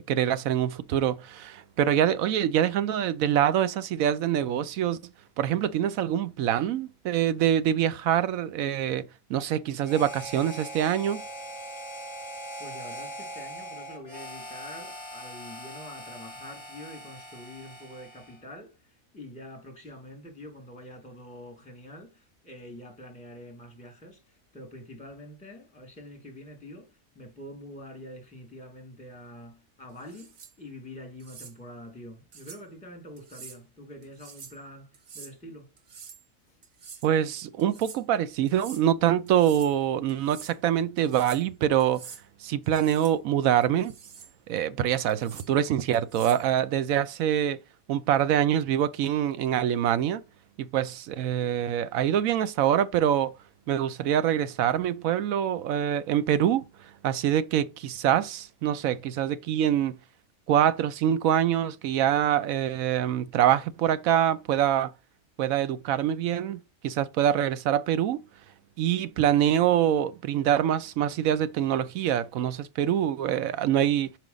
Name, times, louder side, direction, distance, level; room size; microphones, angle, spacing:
voice 1, 0.0-5.0 5.4-11.2 37.0-42.1 42.4-43.9 44.5-47.6 47.9-50.2 50.6-53.3 53.7-56.6 57.0-60.0 60.5-64.9 65.4-68.2 68.8-74.1, right 10 dB, 80° right, 1.1 m, -25 dB
Harmonica, 9.8-18.5, equal, 20° left, 1.4 m, -41 dB
voice 2, 12.6-35.7, left 1 dB, 5° left, 2.0 m, -45 dB
sound 1, 30.0-30.5 31.2-31.5 32.3-32.6 33.2-33.6 34.0-34.6 34.9-35.3 35.8-36.2 36.6-37.1 37.6-38.0 38.5-38.8 39.3-39.8 40.1-40.5 41.0-41.5 41.8-42.2 42.6-43.1 43.6-44.3 45.1-45.5 45.9-46.5, right 6 dB, 60° right, 1.3 m, -46 dB
5.9 x 4.8 x 3.8 m
omnidirectional pair, 1.4 m